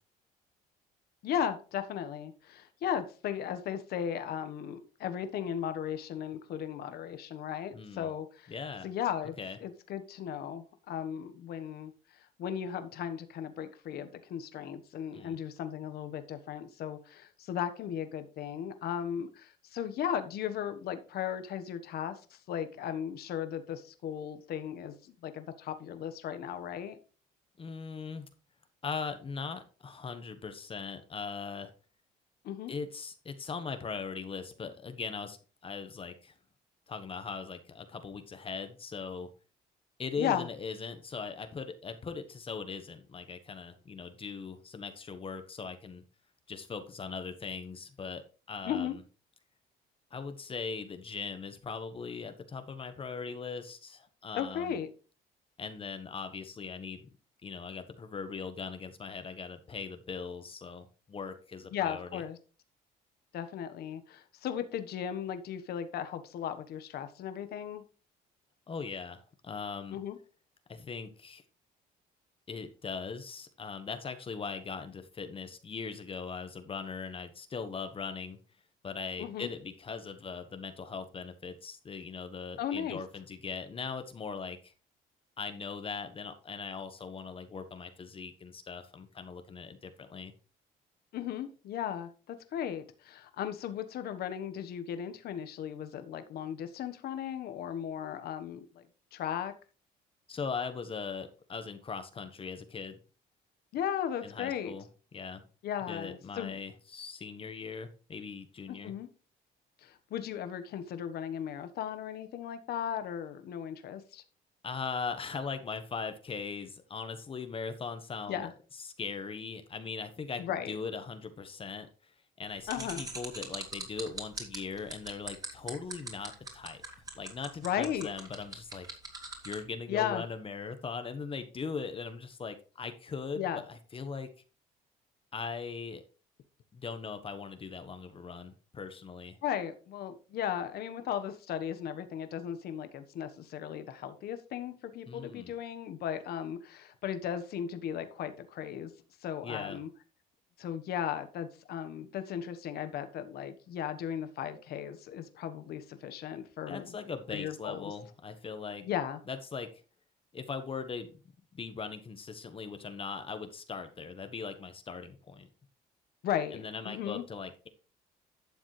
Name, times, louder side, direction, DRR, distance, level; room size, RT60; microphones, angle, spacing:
voice 1, 1.2-8.5 8.8-11.9 12.4-24.9 25.2-27.0 32.4-32.7 40.2-40.5 48.6-49.0 54.3-54.9 61.7-62.4 63.3-67.8 69.9-70.2 79.2-79.5 82.6-83.0 91.1-98.8 99.1-99.5 103.7-104.7 105.6-106.5 108.7-109.1 109.8-114.2 118.3-118.5 120.4-120.7 122.7-123.0 127.6-128.1 129.9-130.2 133.3-133.6 139.4-148.9 149.2-149.9 150.6-156.9 157.3-157.9 158.8-159.2 166.2-167.2, left 9 dB, 70° left, 9 dB, 1.3 m, -36 dB
voice 2, 7.7-8.1 8.5-8.9 9.4-9.6 15.1-15.4 27.6-28.3 28.8-31.7 32.7-35.4 35.6-36.3 36.9-39.3 40.0-46.0 46.5-49.0 50.1-54.8 55.6-57.1 57.4-62.2 68.7-70.0 70.7-71.4 72.5-78.4 78.8-84.7 85.4-90.3 100.3-103.0 104.2-104.8 105.1-105.4 105.9-108.9 114.6-118.5 118.8-126.8 127.1-128.9 129.4-134.3 135.3-136.0 136.7-139.4 145.1-145.5 149.4-149.8 156.7-158.8 159.3-159.7 160.3-161.1 161.5-165.5 166.5-167.7, left 5 dB, 35° left, 8 dB, 1.4 m, -40 dB
sound 1, 122.7-129.6, right 2 dB, 20° right, 3.2 m, -40 dB
12.0 x 7.2 x 3.3 m, 0.35 s
cardioid pair, 110°, 17 cm